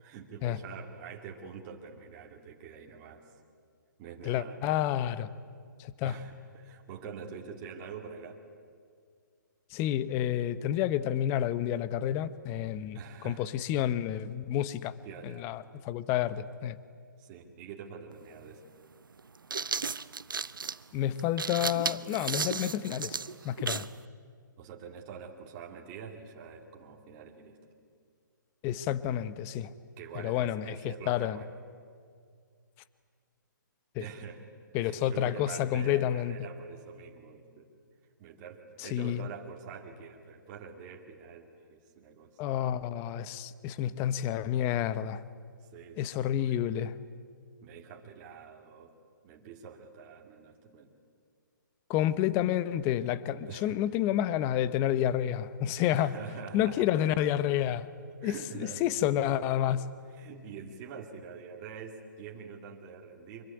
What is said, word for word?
Tipo, Ah, ya a este punto terminaron, te queda ahí nomás. No es nada. claro, ya está. ¿Vos cuando estuviste estudiando algo por acá? Sí, eh, tendría que terminar algún día la carrera en composición, eh, música, en Piola. la Facultad de Arte. Eh, Sí. ¿Y qué te falta terminar de eso? me falta, no, me falta meter finales, más que nada. O sea, tenés todas las cursadas metidas y ya es como finales y listo. Exactamente, sí. Que igual Pero bueno, es, me es dejé recontra bueno. estar, sí. Pero es Yo otra creo que para cosa rendir era completamente. por eso mismo, ¿viste? Meter, ahí tengo todas las Sí. cursadas que quiero, pero después rendir el final es una cosa. Ah, es, es una instancia de mierda. Sí, Es sí. horrible. Me deja pelado, me empiezo a brotar, no, no, es tremendo. Completamente. La ca- yo no tengo más ganas de tener diarrea. O sea, no quiero tener diarrea. Es, es eso nada más. Y encima si la diarrea es diez minutos antes de rendir,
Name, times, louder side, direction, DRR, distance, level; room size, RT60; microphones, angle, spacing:
voice 1, 0.0-3.2 4.0-4.6 6.0-8.4 12.9-13.5 15.0-15.5 17.2-18.6 24.6-27.6 30.0-31.6 34.0-34.4 34.7-37.7 38.2-42.7 45.7-46.6 47.6-48.9 49.2-50.9 53.3-53.8 55.9-56.9 57.2-57.3 58.2-58.9 60.1-63.4, right 6 dB, 30° right, 0 dB, 2.5 m, -45 dB
voice 2, 4.2-5.3 5.8-6.2 9.7-13.0 13.2-15.0 15.2-16.8 20.9-23.2 23.4-23.9 28.6-29.7 30.1-31.4 34.0-34.1 34.7-36.3 38.9-39.2 42.4-45.2 46.0-46.9 51.9-56.1 56.5-57.9 58.2-59.9, left 11 dB, 25° left, 16 dB, 0.9 m, -29 dB
sound 1, 18.1-18.2 19.2-24.0, right 5 dB, 85° right, 0.8 m, -34 dB
25.0 x 22.5 x 9.8 m, 2.2 s
hypercardioid pair, 145°, 11 cm